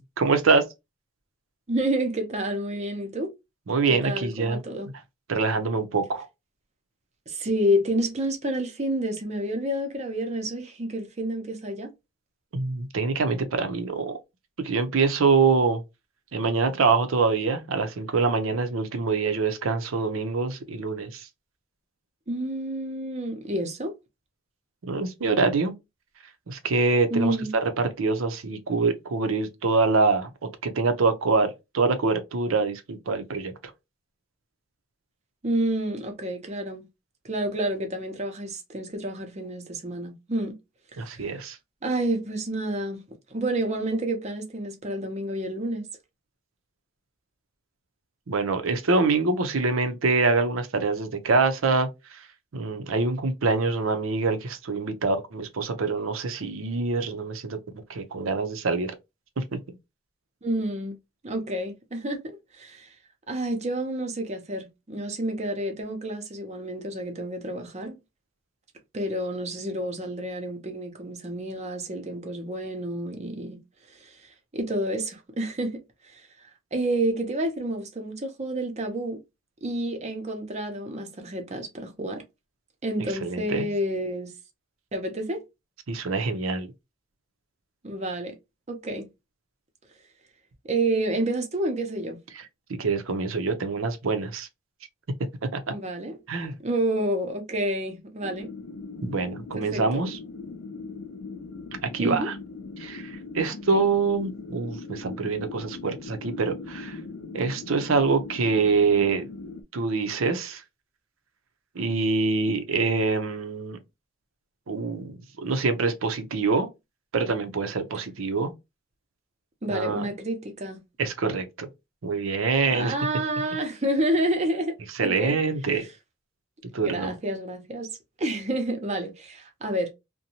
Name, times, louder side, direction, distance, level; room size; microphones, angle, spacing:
voice 1, 0.2-0.6 3.7-4.6 5.3-6.3 12.5-14.2 14.6-15.8 16.3-21.3 24.9-25.7 26.5-27.4 27.8-30.3 30.6-33.5 41.0-41.6 48.3-52.2 52.5-57.6 57.9-58.9 59.4-59.6 83.2-83.7 85.9-86.7 92.8-94.5 95.5-95.6 96.3-96.5 99.0-100.2 101.9-102.3 102.8-107.0 107.3-109.3 109.7-110.6 111.7-113.8 114.7-116.7 117.1-118.5 119.7-120.1 121.0-121.7 122.0-122.9 125.0-125.9 126.7-127.1, right 4 dB, 90° right, 0.6 m, -25 dB
voice 2, 1.7-3.3 3.9-4.9 7.3-11.9 22.3-23.9 27.1-27.5 35.4-36.8 37.2-40.5 40.9-41.0 41.8-43.0 43.3-45.9 60.4-61.0 61.2-62.9 63.3-68.0 68.9-73.6 73.9-74.2 74.5-79.2 79.6-82.2 82.8-84.3 84.9-85.4 87.8-88.3 88.7-89.1 90.6-92.2 95.7-96.2 96.6-98.5 99.6-100.0 102.0-102.3 119.6-120.8 122.7-125.4 126.8-127.9 128.2-129.9, right 1 dB, 35° right, 0.6 m, -29 dB
sound 1, 98.2-109.6, left 3 dB, 75° left, 0.4 m, -40 dB
2.6 x 2.2 x 2.7 m
head